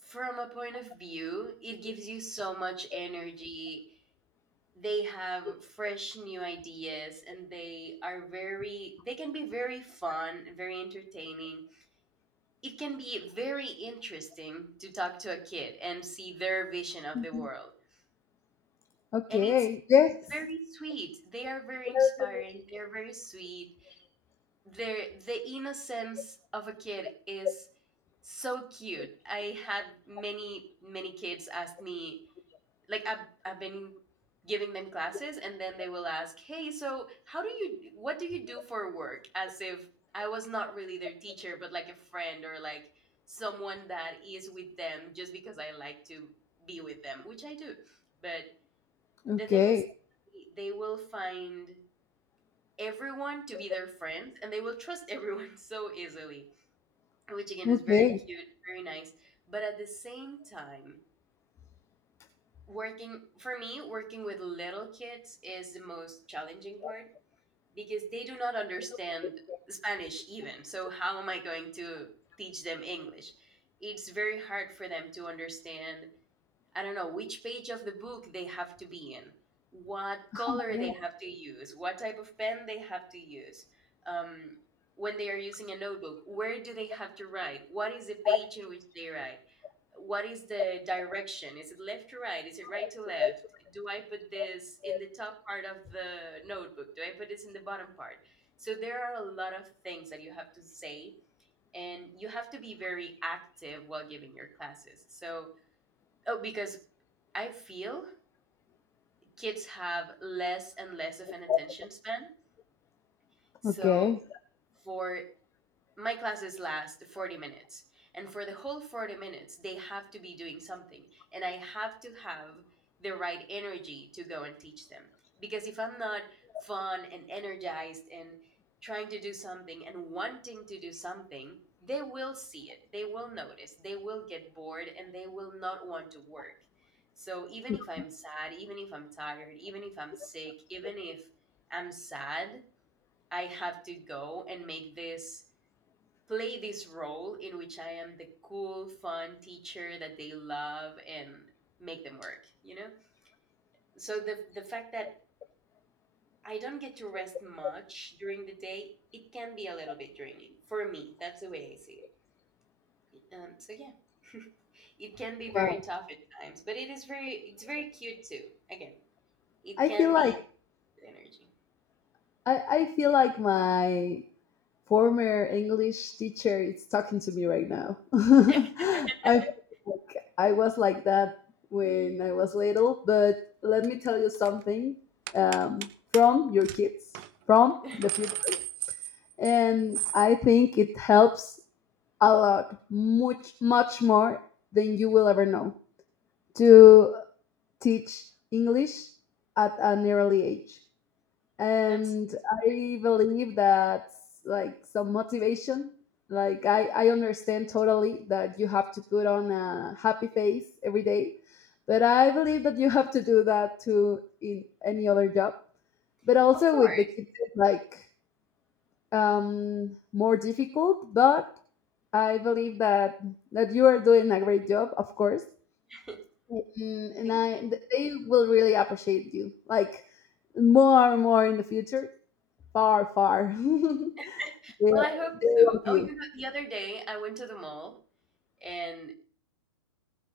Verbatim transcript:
from a point of view, it gives you so much energy. They have fresh new ideas, and they are very they can be very fun, very entertaining. It can be very interesting to talk to a kid and see their vision of the world. And it's Okay. Yes. very sweet. They are very inspiring. They're very sweet. They're, the innocence of a kid is so cute. I had many, many kids ask me, like, I've, I've been giving them classes, and then they will ask, hey, so how do you, what do you do for work? As if I was not really their teacher, but like a friend, or like someone that is with them just because I like to be with them, which I do. But the thing is, Okay. they will find everyone to be their friends, and they will trust everyone so easily, which again is very Okay. cute, very nice. But at the same time, working for me, working with little kids is the most challenging part, because they do not understand Spanish even. So how am I going to teach them English? It's very hard for them to understand, I don't know, which page of the book they have to be in, what color they Okay. have to use, what type of pen they have to use. Um, when they are using a notebook, where do they have to write? What is the page in which they write? What is the direction? Is it left to right? Is it right to left? Do I put this in the top part of the notebook? Do I put this in the bottom part? So there are a lot of things that you have to say, and you have to be very active while giving your classes. So, oh, because I feel kids have less and less of an attention span. So Okay. for my classes last forty minutes, and for the whole forty minutes they have to be doing something, and I have to have the right energy to go and teach them, because if I'm not fun and energized and trying to do something and wanting to do something, they will see it, they will notice, they will get bored, and they will not want to work. So even if I'm sad, even if I'm tired, even if I'm sick, even if I'm sad, I have to go and make this play this role in which I am the cool, fun teacher that they love, and make them work, you know? So the the fact that I don't get to rest much during the day, it can be a little bit draining for me. That's the way I see it. Um, so yeah, it can be very Wow. tough at times, but it is very it's very cute too. Again, it I feel can be like energy. I, I feel like my former English teacher is talking to me right now. I like I was like that when I was little, but let me tell you something, um, from your kids, from the future, and I think it helps a lot, much much more than you will ever know, to teach English at an early age. That's And I believe that's like some motivation. Like I, I understand totally that you have to put on a happy face every day, but I believe that you have to do that too in any other job. But of also with the course. kids, it's like um, more difficult. But I believe that that you are doing a great job, of course. Mm, and Thank I you. they will really appreciate you, like more and more in the future, far far. they, Well, I hope they so. love Oh, you you. know, the other day I went to the mall, and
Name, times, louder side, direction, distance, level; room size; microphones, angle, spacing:
voice 1, 0.0-3.8 4.7-11.8 12.6-17.7 19.3-19.7 20.3-24.0 24.6-27.5 28.2-32.2 32.9-33.9 34.4-39.9 40.1-42.8 43.3-46.3 46.6-48.5 49.3-49.8 50.3-51.8 52.8-56.4 57.3-61.0 62.7-67.1 67.7-69.4 69.7-72.1 72.4-76.1 76.7-79.3 79.7-83.6 84.0-84.5 85.0-89.6 89.9-93.3 93.7-98.3 98.6-101.1 101.7-105.5 106.2-106.8 107.3-108.1 109.4-112.3 113.6-114.2 114.8-115.3 116.0-122.6 123.0-125.1 125.4-128.4 128.8-131.6 131.8-136.5 137.2-141.2 141.7-142.6 143.3-145.4 146.3-151.4 151.8-152.4 152.6-152.9 153.9-155.1 156.4-162.0 163.1-163.9 164.2-164.5 164.7-166.0 166.3-168.9 169.6-170.4 171.0-171.5 178.5-179.3 187.8-188.0 201.9-202.1 216.5-217.0 225.9-226.2 227.2-227.6 234.2-238.0 238.6-239.1, right 2 dB, 5° right, 4.7 m, -39 dB
voice 2, 17.1-17.5 19.1-20.2 21.9-22.4 49.3-49.8 57.6-58.2 66.8-66.9 80.3-80.9 88.3-88.4 92.7-92.9 93.2-93.3 94.4-94.5 94.8-95.0 111.5-111.6 113.6-114.2 165.5-165.8 169.8-170.4 172.5-174.2 174.9-179.4 179.9-180.0 180.4-181.4 181.7-185.0 185.3-185.9 186.1-186.9 187.5-188.6 188.9-189.0 189.4-191.5 192.2-194.4 194.7-195.7 196.5-197.2 197.8-198.2 198.5-199.1 199.6-200.8 201.6-204.1 204.4-205.9 206.3-215.6 216.3-216.9 217.5-218.0 219.1-221.5 222.1-225.4 226.5-230.0 230.5-232.1 232.7-234.4 234.8-235.1 235.4-236.1, left 8 dB, 20° left, 1.2 m, -24 dB
sound 1, 183.8-184.1 184.3-184.6 185.3-185.9 186.1-186.2 186.6-186.8 187.1-187.3 187.7-189.6 189.9-190.3, right 16 dB, 40° right, 1.6 m, -34 dB
19.0 x 8.2 x 5.6 m
figure-of-eight pair, 110°, 15 cm